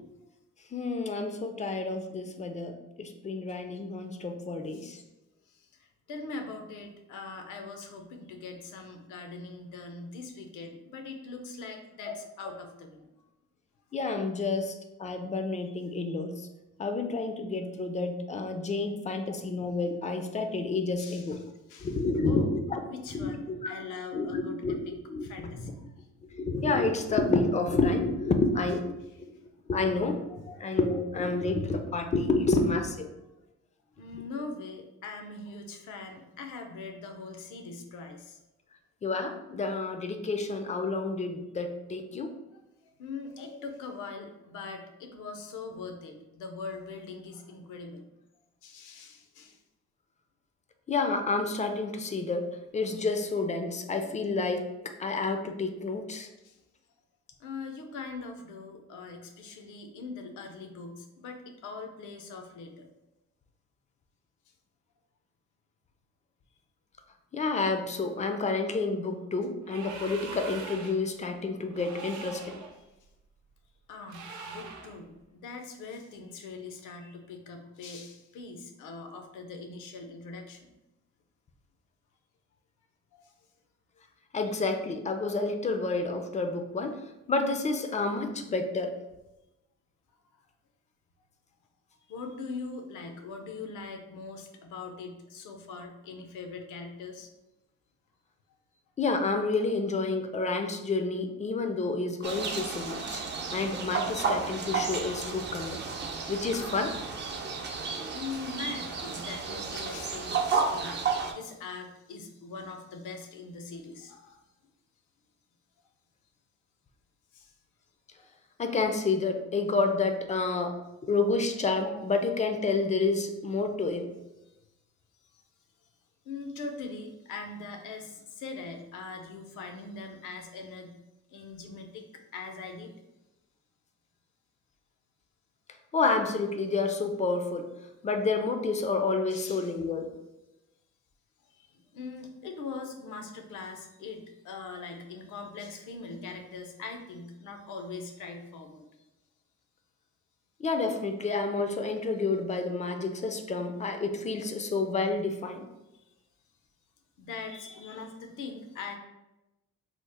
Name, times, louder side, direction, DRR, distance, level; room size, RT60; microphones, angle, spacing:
voice 1, 0.7-5.0 12.0-12.1 13.9-14.7 15.0-16.3 16.8-21.4 21.8-22.8 23.1-23.7 24.1-24.8 25.1-25.7 26.3-28.9 29.2-29.3 29.7-33.1 39.0-42.4 50.9-56.3 67.3-72.6 84.3-87.0 87.3-89.0 99.0-103.2 103.5-105.8 106.3-107.0 118.6-120.8 121.0-124.1 135.9-137.7 138.0-140.1 150.6-155.7, left 3 dB, 25° left, 6 dB, 0.3 m, -29 dB
voice 2, 4.7-5.0 5.5-13.1 21.0-21.4 21.7-22.0 22.3-22.5 22.9-25.0 25.2-26.1 29.4-29.5 30.0-30.2 30.5-30.7 33.9-38.4 43.0-48.1 48.6-49.6 56.4-56.6 57.4-62.9 73.9-80.7 83.1-83.3 84.4-84.5 92.1-97.3 107.8-114.4 117.3-117.5 118.2-118.3 125.3-125.4 126.3-131.0 131.3-132.1 132.3-132.9 139.3-139.7 141.5-148.9 157.2-159.0, left 4 dB, 80° left, 4 dB, 0.6 m, -42 dB
sound 1, 69.6-71.1 71.7-72.7 74.1-75.0, right 4 dB, 80° right, 0.5 m, -43 dB
sound 2, 102.2-111.3, right 5 dB, 35° right, 0.5 m, -32 dB
3.1 x 2.0 x 3.3 m, 0.96 s
cardioid pair, 90°, 30 cm